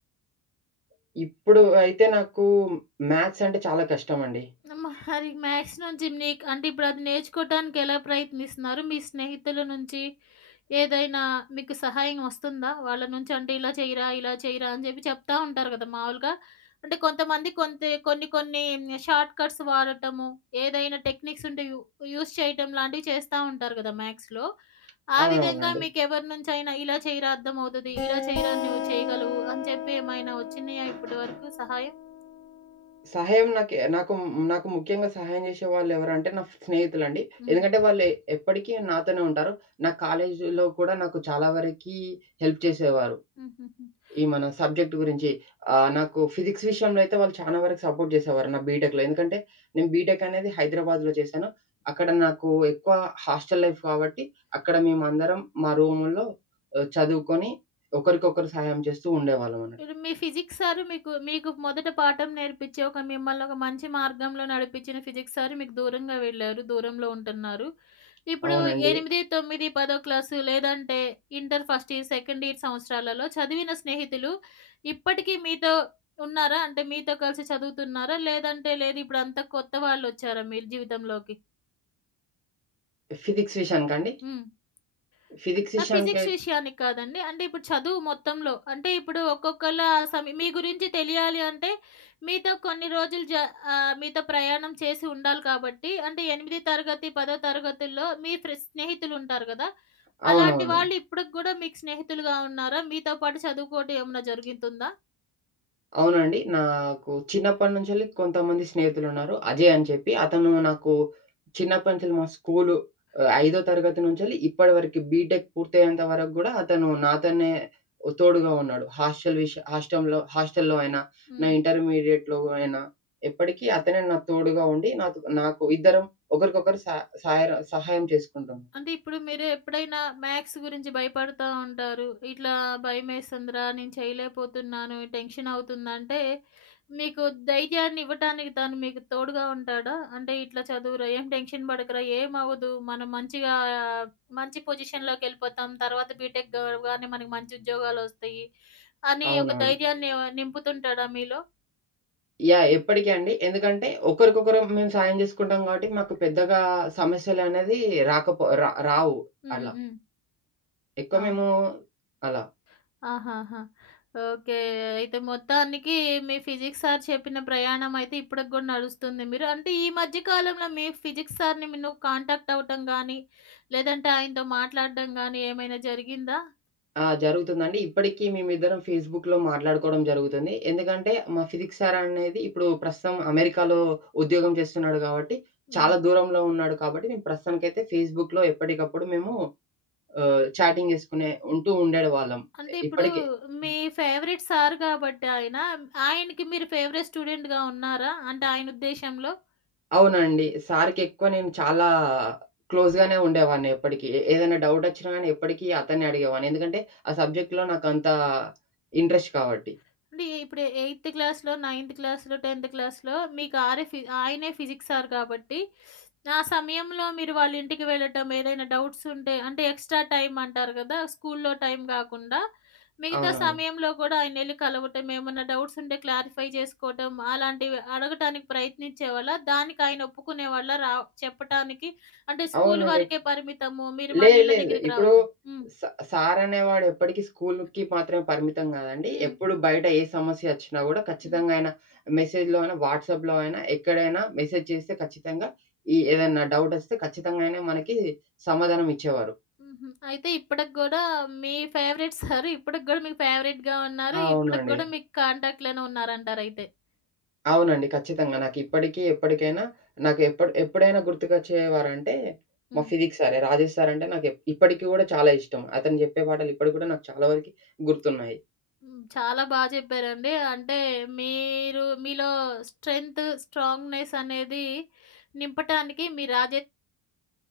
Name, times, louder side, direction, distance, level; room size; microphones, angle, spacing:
voice 1, 1.2-4.5 25.2-25.8 30.8-31.4 33.1-43.2 44.1-45.4 45.7-49.4 49.7-51.5 51.9-56.3 56.7-57.5 57.9-59.8 68.4-69.0 83.1-84.2 85.4-86.3 100.2-100.8 105.9-111.1 111.5-112.9 113.1-117.7 118.0-121.1 121.4-122.9 123.2-128.6 149.2-149.7 152.4-159.2 159.5-159.7 161.0-161.8 162.2-162.5 177.0-185.4 185.7-189.5 190.1-193.2 193.6-193.7 199.9-202.4 202.7-208.5 208.9-209.7 223.1-223.5 232.5-233.0 234.1-235.3 235.8-241.7 242.1-245.5 245.9-248.1 248.4-249.3 254.1-254.8 257.4-259.7 260.0-262.3 262.7-267.5 267.8-268.4, left 1 dB, 15° right, 0.5 m, -23 dB
voice 2, 4.6-16.5 16.8-24.5 25.1-31.9 37.4-37.6 43.4-43.9 59.8-67.7 68.0-75.9 76.2-81.2 84.2-84.5 85.6-85.7 85.9-99.7 100.2-104.9 121.3-121.6 128.7-151.4 159.4-160.0 161.1-161.4 163.0-176.5 185.7-185.9 192.6-199.4 210.1-222.5 223.0-231.9 232.3-234.5 234.9-235.1 235.5-235.7 239.1-239.4 241.2-241.4 249.6-256.7 262.7-262.9 268.8-276.6, left 7 dB, 35° left, 0.5 m, -28 dB
sound 1, 27.9-33.3, left 9 dB, 85° left, 0.7 m, -34 dB
2.2 x 2.1 x 2.7 m
cardioid pair, 85°, 45 cm